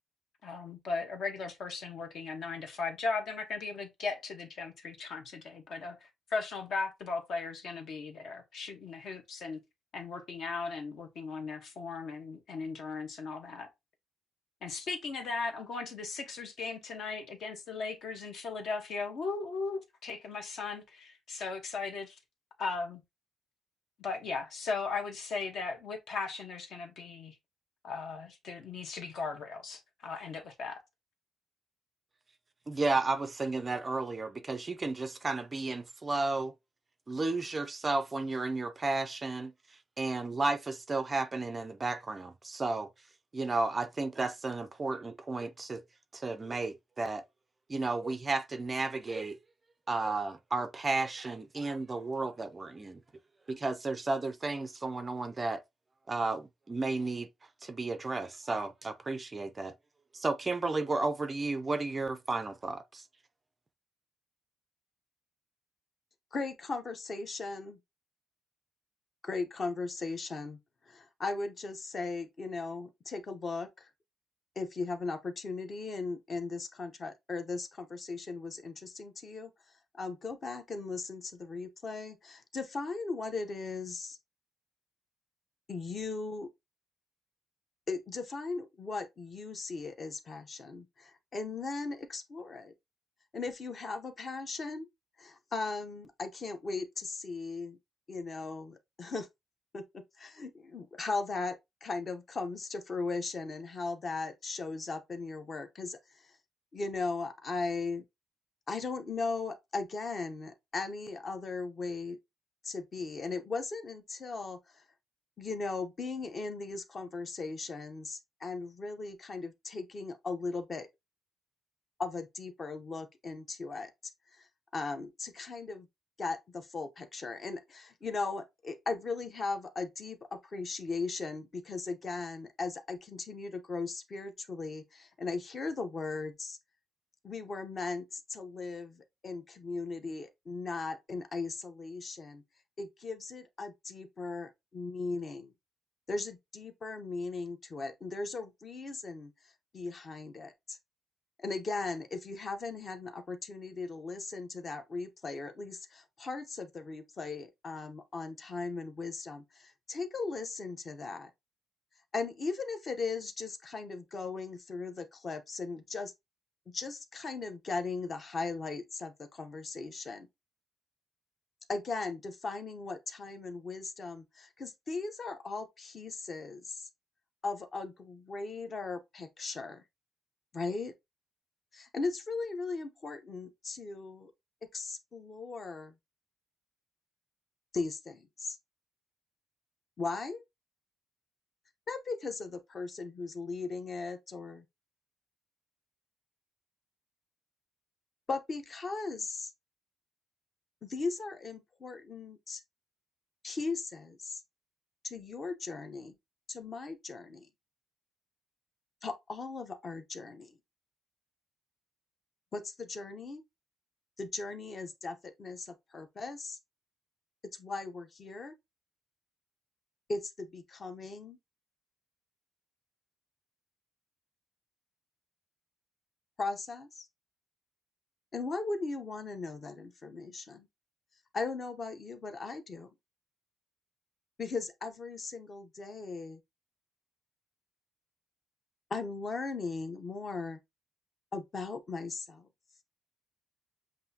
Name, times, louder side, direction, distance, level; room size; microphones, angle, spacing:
voice 1, 0.4-9.6 9.9-13.7 14.6-22.2 22.6-23.0 24.0-27.4 27.8-30.8, left 4 dB, 55° left, 1.1 m, -37 dB
voice 2, 32.7-36.5 37.1-39.5 40.0-42.9 43.3-45.8 46.1-47.2 47.7-49.4 49.9-53.0 53.5-55.6 56.1-57.3 57.6-59.7 60.1-63.0, right 3 dB, 20° right, 0.4 m, -33 dB
voice 3, 66.3-67.8 69.2-70.6 70.9-73.9 74.6-79.5 80.0-84.2 85.7-86.5 87.9-92.7 93.3-94.9 95.2-97.8 98.1-99.3 99.7-106.4 106.7-108.0 108.7-112.2 112.6-114.8 115.4-120.9 122.0-123.9 124.3-124.5 124.7-125.9 126.2-136.6 137.2-142.4 142.8-145.5 146.1-150.8 151.4-161.3 162.1-166.1 166.7-170.3 171.7-176.9 177.4-179.8 180.5-180.9 181.7-184.3 184.7-185.9 187.7-188.6 190.0-190.4 191.9-194.6 198.3-199.5 200.8-202.6 203.4-204.4 205.0-206.2 206.5-207.5 209.0-210.6 212.5-213.4 214.2-216.6 217.6-218.5 220.1-221.4 226.4-227.1 228.3-230.7 231.3-232.9 234.4-236.4 238.9-240.6 241.3-242.5, left 3 dB, 30° left, 0.8 m, -38 dB
7.6 x 2.5 x 2.7 m
cardioid pair, 175°, 0 cm